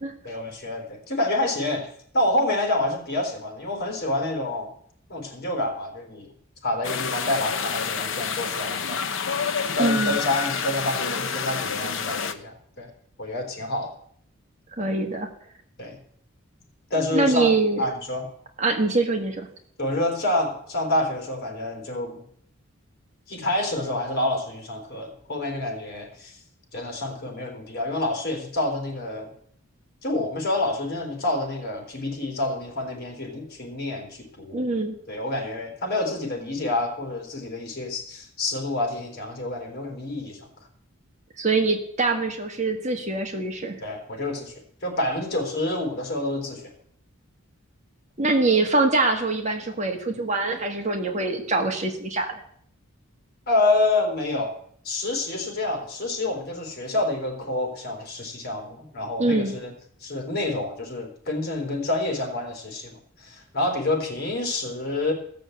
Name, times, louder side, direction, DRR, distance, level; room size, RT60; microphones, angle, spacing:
voice 1, 0.2-1.9 2.1-4.7 5.1-6.3 6.6-9.1 9.7-12.9 13.2-13.9 15.8-16.0 16.9-17.5 17.8-18.3 19.8-22.2 23.3-26.4 26.7-29.3 30.0-34.7 35.1-40.5 43.8-44.5 44.8-46.7 53.5-54.5 54.8-59.7 60.0-65.1, left 2 dB, 45° left, 1 dB, 3.8 m, -28 dB
sound 1, 6.8-12.3, left 6 dB, 65° left, 1.0 m, -28 dB
voice 2, 9.8-10.2 14.8-15.3 17.1-17.8 18.6-19.5 34.5-35.0 41.4-43.8 48.2-52.3 59.2-59.6, right 3 dB, 35° right, 4 dB, 1.6 m, -24 dB
16.0 x 6.7 x 7.9 m, 0.65 s
head